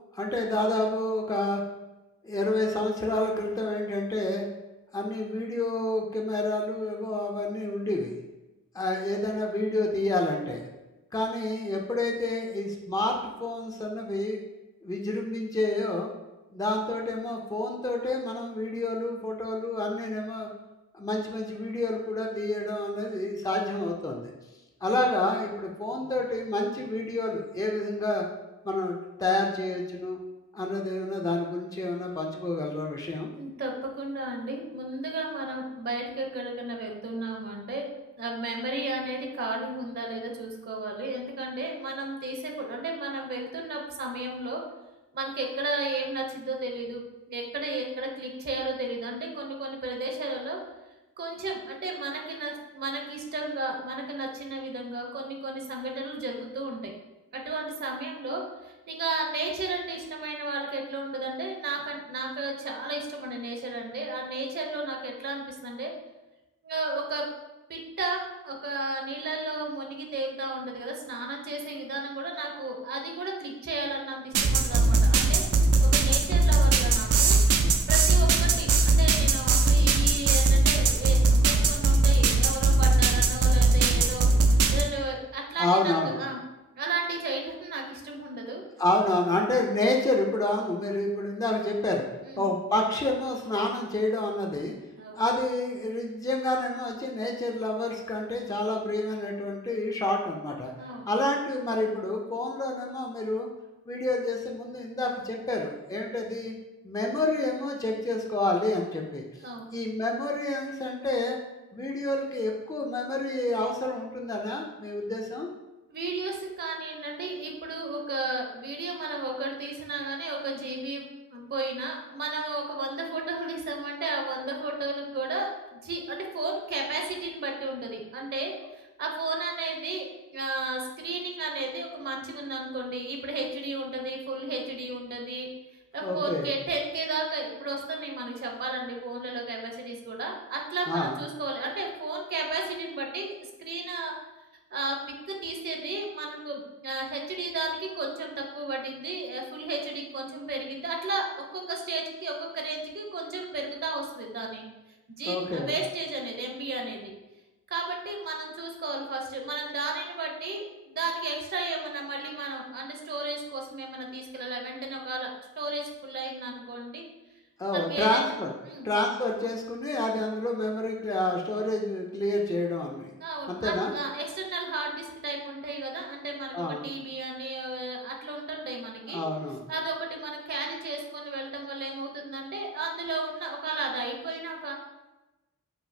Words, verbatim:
అంటే దాదాపు ఒక ఇరవై సంవత్సరాల క్రితం ఏంటంటే అన్ని వీడియో కెమెరాలు ఏవో అవన్నీ ఉండేవి ఏదైనా వీడియో తీయాలంటే. కానీ ఎప్పుడైతే ఈ స్మార్ట్ ఫోన్స్ అన్నవి విజృంభించాయో దాంతోటేమో ఫోన్ తోటే మనం వీడియోలు ఫోటోలు అన్నీనేమో మంచి మంచి వీడియోలు కూడా తీయడం అనేది సాధ్యమవుతుంది. అలాగా ఇప్పుడు ఫోన్ తోటి మంచి వీడియోలు ఏ విధంగా మనం తయారు చేయొచ్చును అన్నది ఏమైనా దాని గురించి ఏమైనా పంచుకోగలరా విషయం? తప్పకుండా అండి. ముందుగా మనం బయటకి ఎక్కడికైనా వెళ్తున్నాము అంటే ఆ మెమరీ అనేది ఖాళీ ఉందా లేదా చూసుకోవాలి. ఎందుకంటే మనం తీసే ఫోటో అంటే మనం వెళ్తున్న సమయంలో మనకెక్కడ ఏం నచ్చిద్దో తెలీదు. ఎక్కడ ఎక్కడ క్లిక్ చేయాలో తెలీదు. అంటే కొన్ని కొన్ని ప్రదేశాలలో కొంచెం అంటే మనకి న మనకిష్టంగా మనకు నచ్చిన విధంగా కొన్ని కొన్ని సంఘటనలు జరుగుతూ ఉంటాయి. అటువంటి సమయంలో ఇక నేచర్ అంటే ఇష్టమైన వాళ్ళకి ఎట్లా ఉంటదంటే నాకం నాకు చాలా ఇష్టమండి నేచర్ అంటే. ఆ నేచర్‌లో నాకెట్లా అనిపిస్తదంటే ఆహ్, ఒక పిట్ట ఒక నీళ్ళల్లో మునిగి తేలుతా ఉంటది కదా! స్నానం చేసే విధానం గూడా నాకు అది కూడా క్లిక్ చేయాలన్నంత ఇష్టముంటదనమాట. అంటే ఒక నేచర్ లవర్‌గా నాకు ప్రతి ఒక్కటి అంటే నేను ఈ ఏంటంటే ఏ కొన్ని ఉంటాయి. ఎవరో పడ్డారనో లేతే ఏదో ఏదో అట్లాంటి నాకు అవునవును. ఆ! అలాంటివి చేయడం నాకిష్టం ఉండదు. అవునవును. అంటే నేచర్ ఇప్పుడు అవును. మీరు ఇప్పుడు ఇందాక చెప్పారు. హ్మ్. ఓ పక్షి ఏమో స్నానం చేయడం అన్నది అవును. అది నిజంగానేమో వచ్చి నేచర్ లవర్స్ కంటే చాలా ప్రియమైనటువంటి షాట్ అనమాట. అవును. అలాంటివి మరి ఇప్పుడు ఫోన్‌లోనేమో మీరు వీడియో చేసే ముందు ఇందాక చెప్పారు. ఏంటది? మెమరీ ఏమో చెక్ చేసుకోవాలి అని చెప్పి. అవును. ఈ మెమరీ అనేసి అంటే వీడియోలకి ఎక్కువ మెమరీ అవసరం ఉంటుందనా మీ ఉద్దేశం? వీడియోస్ కానీ ఏంటంటే, ఇప్పుడు ఒక వీడియో మనం ఒకటి తీసినా గానీ, ఒక జీబీ పోయినా, మనం ఒక వంద ఫోటోలు తీసామంటే, ఆ వంద ఫోటోలకు కూడా జీ అంటే ఫోను కెపాసిటీని బట్టి ఉంటది. అంటే, ఆ ఫోన్ అనేది ఆహ్, స్క్రీనింగ్ అనేది ఒక మంచిగుందనుకోండి, ఇప్పుడు హెచ్‌డీ ఉంటది, ఫుల్ హెచ్‌డీ ఉంటది, ఆహ్, ఓకే. ఫోర్ కే, టెన్ కే దాకా ఇప్పుడొస్తున్నాయి మనకి చెప్పాలంటే ఫోన్లలో కెపాసిటీస్ కూడా. అట్లా ఆ! మనం చూసుకోవాలి. అంటే, ఫోన్ కెపాసిటీని బట్టి స్క్రీన్ ఆహ్, పిక్ తీసేది మనకు ఆహ్, హెచ్‌డీ దానికి కొంచెం తక్కువ పడిద్ది. ఆహ్, ఫుల్ హెచ్‌డీకి కొంచెం పెరిగిద్ది. అట్లా ఒక్కొక్క స్టేజ్‌కి, ఒక్కొక్క రేంజ్‌కి కొంచెం పెరుగుతా వస్తది దాని జీ ఓకే. వేస్టేజ్ అనేది, ఎంబీ అనేది. కాబట్టి మనం చూసుకోవాలి ఫస్ట్. మనం దానిని బట్టి దానికి ఎక్స్‌ట్రా ఏమన్నా మళ్ళీ మనం అంటే స్టోరేజ్ కోసం ఏమన్నా తీసుకెళ్ళాలా, వెంటనే ఒకవేళ స్టోరేజ్ ఫుల్ అయిందనుకోండి, ఓహ్! మనం ఏదైనా ట్రాన్స్‌ఫర్. హ్మ్. ట్రాన్స్‌ఫర్ చేసుకొని అది అందులో మెమరీ క్లా స్టోరేజ్ క్లియర్ చేయడం అని. అవును. అంతేనా? అట్లా ఎక్స్టర్నల్ హార్డ్ డిస్క్ టైప్ ఉంటాయి గదా! అంటే ఆ! మనకొక టీబీ అని ఆహ్, అట్లా ఉంటుంటాయి మనకి. అవును. అదొకటి మనం క్యారీ చేసుకొని వెళ్ళటం వల్ల ఏమవుతుందంటే, అందులో ఉన్న ఒకవేళ అది అయిపోయినా ఒక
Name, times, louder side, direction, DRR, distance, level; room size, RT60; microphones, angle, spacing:
voice 1, 0.1-1.6 2.2-4.5 4.9-8.1 8.7-10.6 11.1-13.1 13.4-14.4 14.8-16.1 16.5-20.5 20.9-24.3 24.8-28.3 28.6-30.2 30.5-33.3 74.7-74.8 85.6-86.2 88.8-92.1 92.4-94.7 95.1-100.7 101.1-103.5 103.9-106.5 106.8-109.2 109.7-111.4 111.7-115.5 136.0-136.5 140.9-141.2 155.3-155.7 167.6-168.5 168.8-173.1 173.5-173.9 176.5-176.8 179.1-179.6, left 2 dB, 15° left, 1 dB, 0.4 m, -29 dB
voice 2, 33.3-37.9 38.2-44.6 45.1-47.0 47.3-50.6 51.2-56.9 57.3-65.9 66.6-67.3 67.7-75.4 75.8-77.4 77.9-84.3 84.7-86.4 86.8-88.6 92.2-92.5 95.0-95.2 100.8-101.1 109.4-109.7 115.9-135.5 135.9-143.3 143.6-144.1 144.7-145.0 145.3-151.3 151.5-154.6 155.1-157.1 157.7-167.0 167.7-168.3 168.6-168.9 173.2-179.2 179.7-184.7, right 2 dB, 45° right, 2 dB, 0.6 m, -33 dB
sound 1, 74.3-84.8, right 3 dB, 90° right, 0.4 m, -21 dB
4.9 x 2.7 x 2.6 m, 1.0 s
head